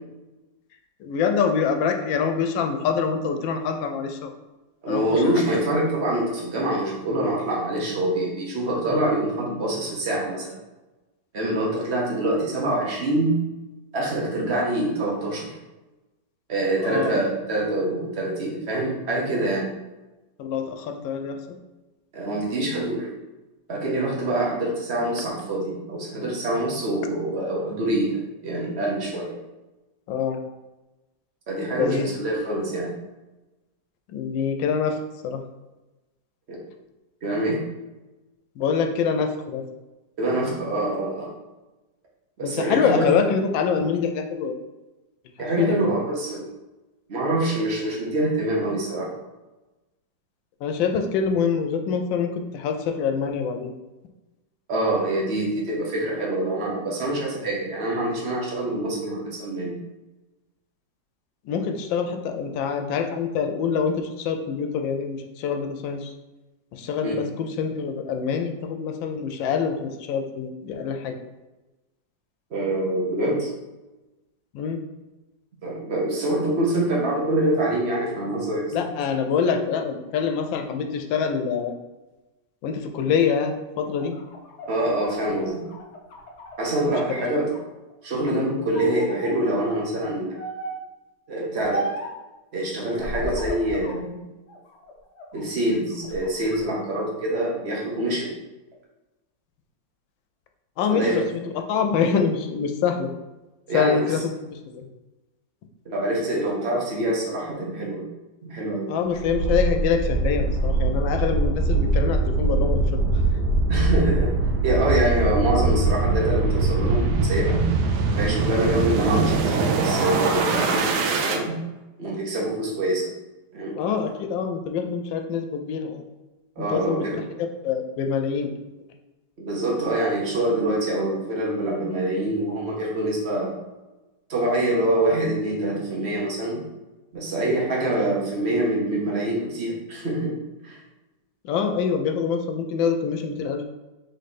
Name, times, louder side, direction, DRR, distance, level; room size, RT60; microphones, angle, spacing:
voice 1, 1.0-4.3 4.9-5.6 16.8-17.2 20.4-21.6 30.1-30.4 31.8-32.2 34.1-35.4 38.6-39.6 42.4-44.6 45.6-46.0 50.6-53.7 61.4-66.1 66.7-71.2 74.5-74.8 78.7-81.7 82.6-84.2 87.1-87.4 100.8-103.1 103.7-104.9 108.9-113.0 123.7-126.0 126.6-128.5 141.4-143.6, left 6 dB, 85° left, 6 dB, 1.3 m, -25 dB
voice 2, 4.8-10.6 11.3-13.4 13.9-15.6 16.5-19.7 22.1-23.1 23.7-28.2 28.4-29.4 31.5-33.0 36.5-36.6 37.2-37.6 40.2-41.3 42.4-43.1 45.4-46.5 47.1-49.1 54.7-59.8 67.0-67.2 72.5-73.5 75.6-78.9 84.7-85.6 86.6-87.5 88.0-90.4 91.3-91.9 92.5-94.3 95.3-98.3 100.9-101.2 103.7-104.1 105.8-108.1 108.5-108.9 113.7-114.3 114.6-117.7 118.1-121.6 122.0-123.1 123.5-123.8 126.6-127.2 129.4-133.5 134.3-136.7 137.1-140.8, right 1 dB, 45° right, -3 dB, 1.0 m, -25 dB
sound 1, 83.8-87.1 87.4-88.3 88.7-89.4 90.4-90.9 91.6-92.2 92.9-94.0 94.5-95.4 95.9-96.6, equal, 65° left, 0.6 m, -35 dB
sound 2, 109.2-121.4, right 3 dB, 75° right, 1.0 m, -22 dB
3.6 x 3.2 x 4.1 m, 1.1 s
omnidirectional pair, 2.0 m